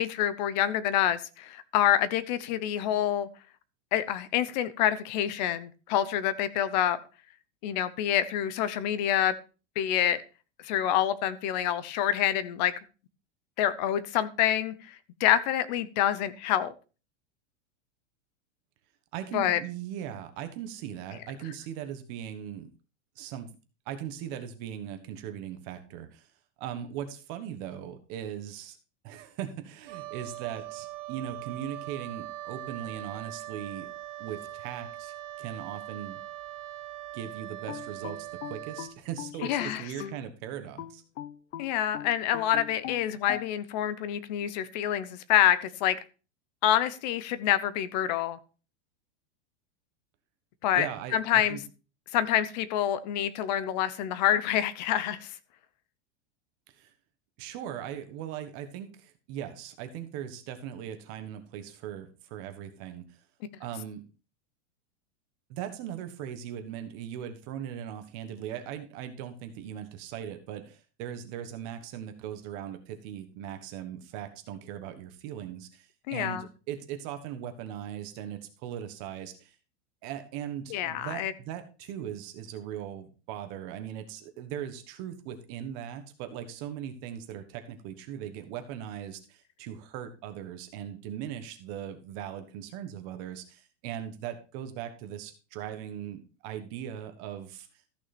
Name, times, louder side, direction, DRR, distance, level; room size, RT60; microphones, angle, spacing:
voice 1, 0.0-3.3 3.9-7.0 7.6-9.3 9.8-10.2 10.6-12.7 13.6-14.9 15.2-16.7 19.3-19.6 39.5-39.9 41.6-46.0 46.6-48.4 50.6-51.6 52.1-55.3 76.1-76.5 80.7-81.3, left 11 dB, 35° left, 15 dB, 0.8 m, -27 dB
voice 2, 19.1-22.7 23.2-23.5 23.9-26.3 26.6-28.8 29.0-33.9 34.2-36.2 37.1-41.0 50.7-51.6 56.7-56.9 57.4-63.1 63.6-64.0 65.5-79.5 80.0-97.7, right 10 dB, 35° right, 8 dB, 1.3 m, -39 dB
Wind instrument woodwind instrument, 29.8-39.0, right 15 dB, 80° right, 1.2 m, -41 dB
sound 1, 37.7-40.3 40.8-43.5, left 11 dB, 75° left, 0.8 m, -40 dB
14.0 x 6.0 x 4.3 m, 0.34 s
supercardioid pair, 175°, 36 cm